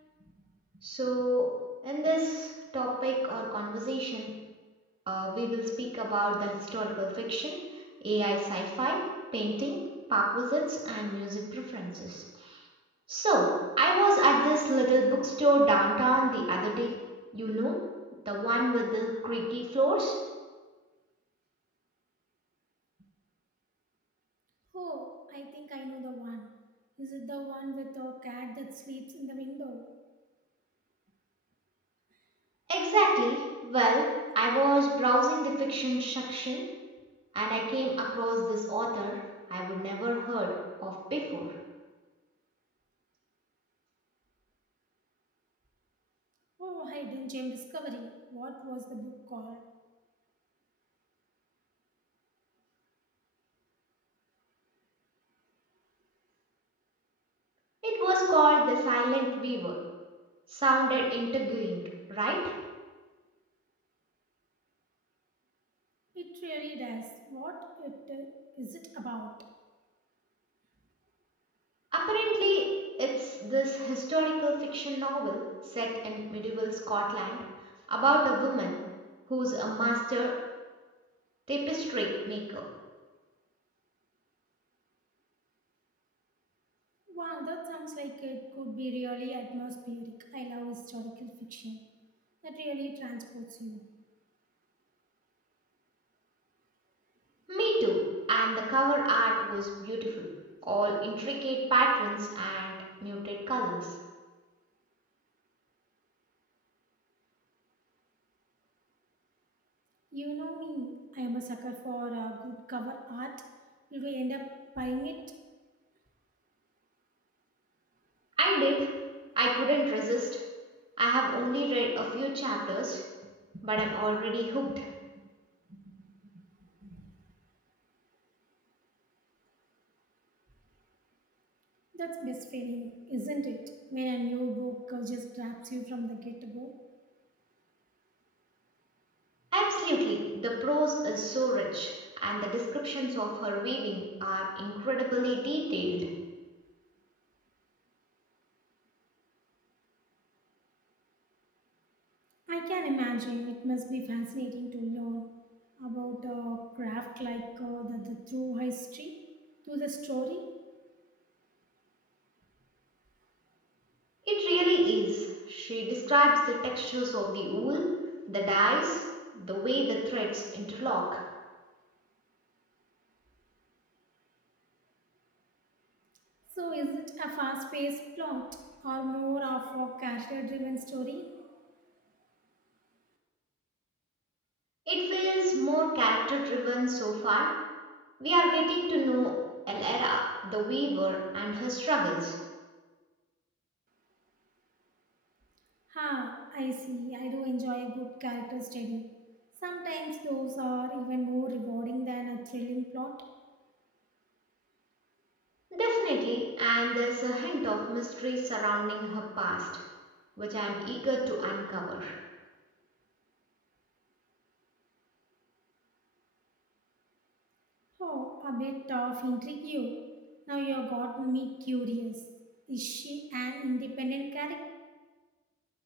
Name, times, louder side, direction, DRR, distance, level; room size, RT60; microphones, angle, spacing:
voice 1, 0.8-1.5 1.8-4.3 5.1-7.6 8.0-9.0 9.3-9.8 10.1-12.6 13.1-13.5 13.8-16.9 17.3-17.8 18.3-20.1 32.7-34.0 34.3-36.6 37.3-39.2 39.5-40.5 40.8-41.5 57.8-59.8 60.5-61.8 62.1-62.6 71.9-72.6 73.0-75.4 75.7-77.4 77.9-78.8 79.3-80.3 81.5-82.6 97.5-98.0 98.3-100.3 100.7-102.7 103.0-103.8 118.4-118.9 119.4-120.4 121.0-123.0 123.6-124.9 139.5-141.9 142.2-146.1 164.3-167.9 168.3-169.1 169.3-171.2 184.9-187.5 188.2-189.3 189.7-192.4 205.7-209.8 210.4-212.2, right 1 dB, 30° right, 0 dB, 2.3 m, -28 dB
voice 2, 24.7-26.5 27.0-29.8 46.6-49.6 66.1-68.3 68.6-68.7 68.9-69.3 87.1-91.8 92.4-93.8 110.1-113.3 113.9-114.4 114.8-115.2 125.8-126.0 126.8-127.1 131.9-133.6 133.9-136.7 152.5-155.3 155.8-159.1 159.7-160.4 176.6-178.4 178.8-181.2 195.9-199.0 199.6-203.1 218.0-219.9 220.5-222.1 222.7-224.6, right 1 dB, 45° right, 4 dB, 1.4 m, -36 dB
10.5 x 7.8 x 5.9 m, 1.3 s
head